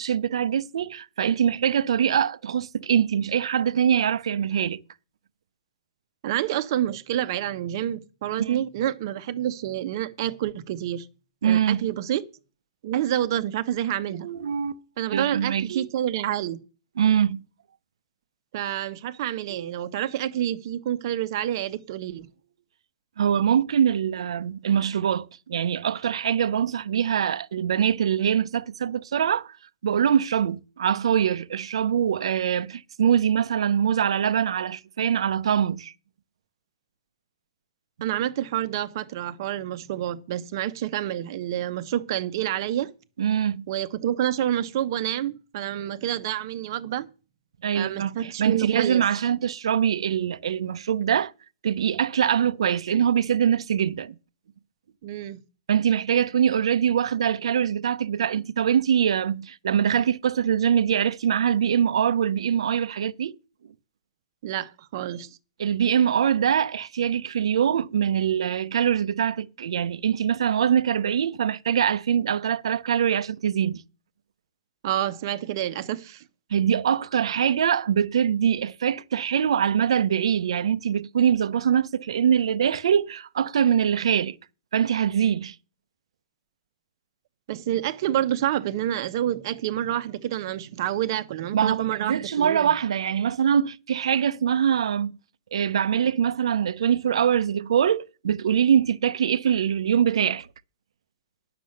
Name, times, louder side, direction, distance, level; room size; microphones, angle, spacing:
voice 1, 0.0-4.8 8.4-8.6 11.4-11.9 14.1-14.8 15.1-15.9 17.0-17.4 19.5-19.7 23.2-29.5 29.8-35.9 43.2-43.7 47.6-51.3 51.6-54.1 55.7-63.4 65.6-73.8 76.5-84.4 84.7-85.6 91.5-95.1 95.5-100.5, right 8 dB, 75° right, 0.7 m, -23 dB
voice 2, 6.2-11.1 11.4-12.2 12.8-14.3 15.0-16.6 18.5-22.3 38.0-42.9 43.7-47.1 47.7-49.0 55.0-55.4 64.4-65.3 74.8-76.2 87.5-92.7, right 12 dB, 45° right, 1.0 m, -28 dB
10.5 x 6.8 x 6.6 m
hypercardioid pair, 160°, 3 cm